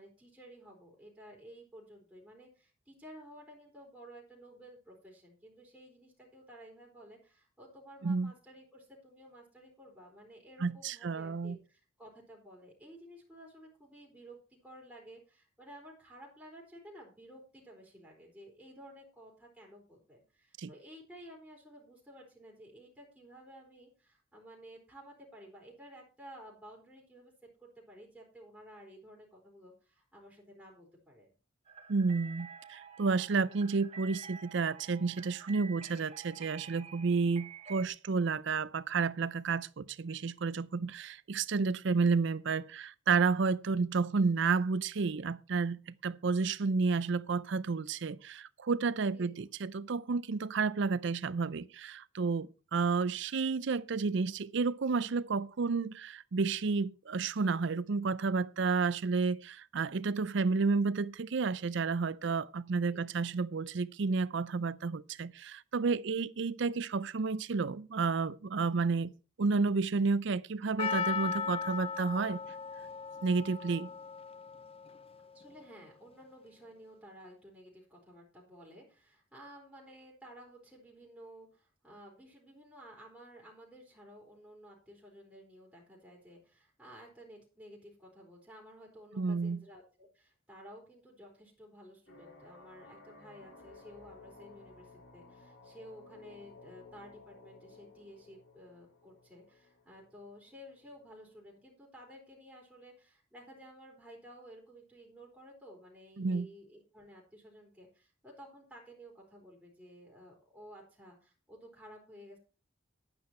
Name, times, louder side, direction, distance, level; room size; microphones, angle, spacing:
voice 1, 0.0-14.4 14.6-27.3 27.6-31.3 49.1-49.4 62.9-63.0 75.3-112.4, equal, 5° right, 3.7 m, -54 dB
voice 2, 10.6-11.6 20.6-20.7 31.9-69.1 69.4-72.4 73.2-73.9 89.2-89.6 106.2-106.5, right 4 dB, 65° right, 0.5 m, -31 dB
sound 1, 31.7-37.9, right 6 dB, 35° right, 1.9 m, -50 dB
Percussion, 70.8-75.2 75.4-75.5, left 5 dB, 30° left, 0.6 m, -37 dB
sound 2, 92.1-101.6, left 3 dB, 70° left, 3.3 m, -56 dB
10.5 x 9.5 x 4.4 m
head